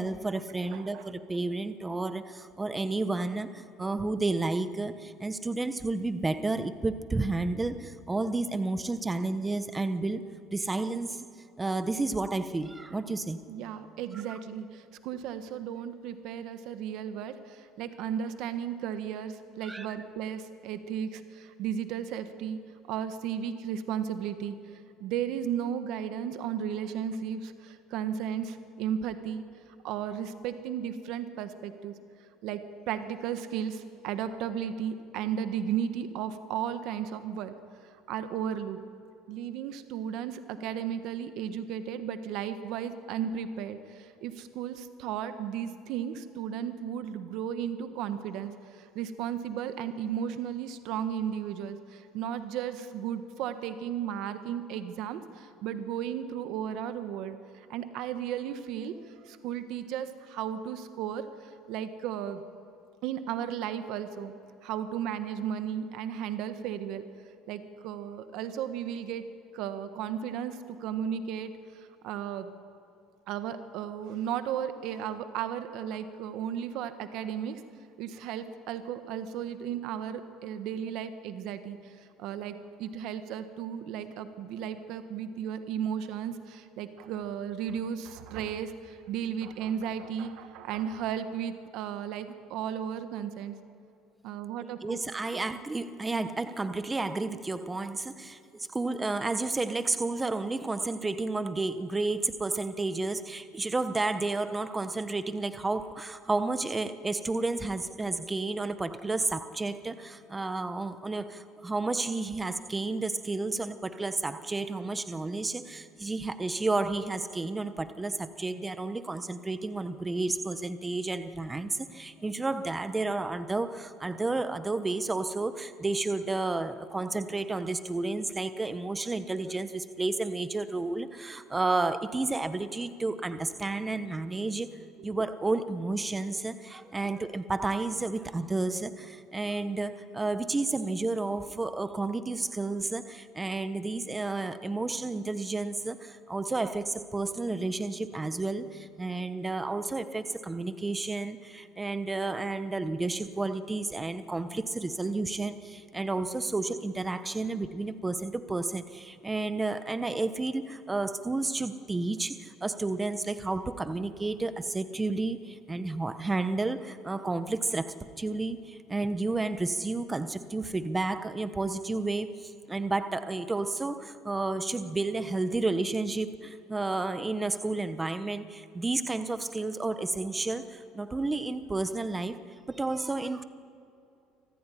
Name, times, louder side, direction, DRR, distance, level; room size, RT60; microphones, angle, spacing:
voice 1, 0.0-10.2 10.5-11.3 11.6-13.4 14.3-14.4 19.6-19.9 94.8-134.7 135.0-182.4 182.7-183.4, right 3 dB, 15° right, 11 dB, 1.2 m, -31 dB
voice 2, 0.7-1.1 13.5-29.4 29.8-32.0 32.4-37.6 38.1-38.8 39.3-62.4 63.0-64.3 64.6-67.0 67.5-69.3 69.5-72.5 73.3-77.6 78.0-93.5 94.2-95.0 95.3-95.4 135.0-135.1, right 9 dB, 70° right, 10 dB, 1.4 m, -35 dB
25.0 x 14.5 x 10.0 m, 2.7 s
cardioid pair, 115°, 0 cm